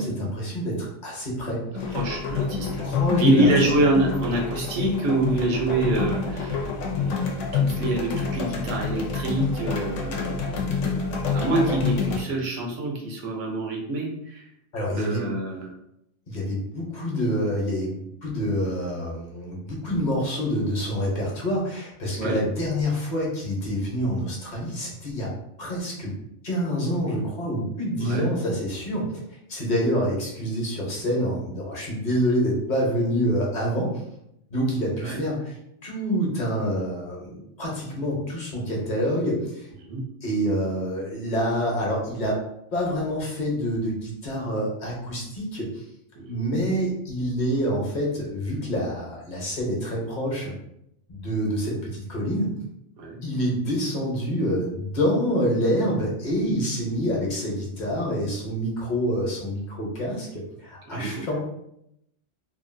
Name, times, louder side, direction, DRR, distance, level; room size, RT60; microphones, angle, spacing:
voice 1, 0.0-2.0 2.8-3.7 14.7-15.3 16.3-25.3 25.6-26.1 26.4-29.2 29.5-33.9 34.5-35.6 35.8-39.7 40.2-42.4 42.7-45.8 46.3-50.5 51.1-52.5 53.2-61.4, equal, 45° left, -3 dB, 0.9 m, -27 dB
sound 1, 1.7-12.2, left 5 dB, 85° left, 0.9 m, -27 dB
voice 2, 1.9-2.7 3.2-14.5 15.0-15.7 22.2-22.4 28.0-28.3 35.0-35.2 39.8-40.0 46.1-46.5 53.0-53.2 60.9-61.2, right 2 dB, 85° right, -1 dB, 1.1 m, -26 dB
3.0 x 2.5 x 2.5 m, 0.78 s
omnidirectional pair, 1.2 m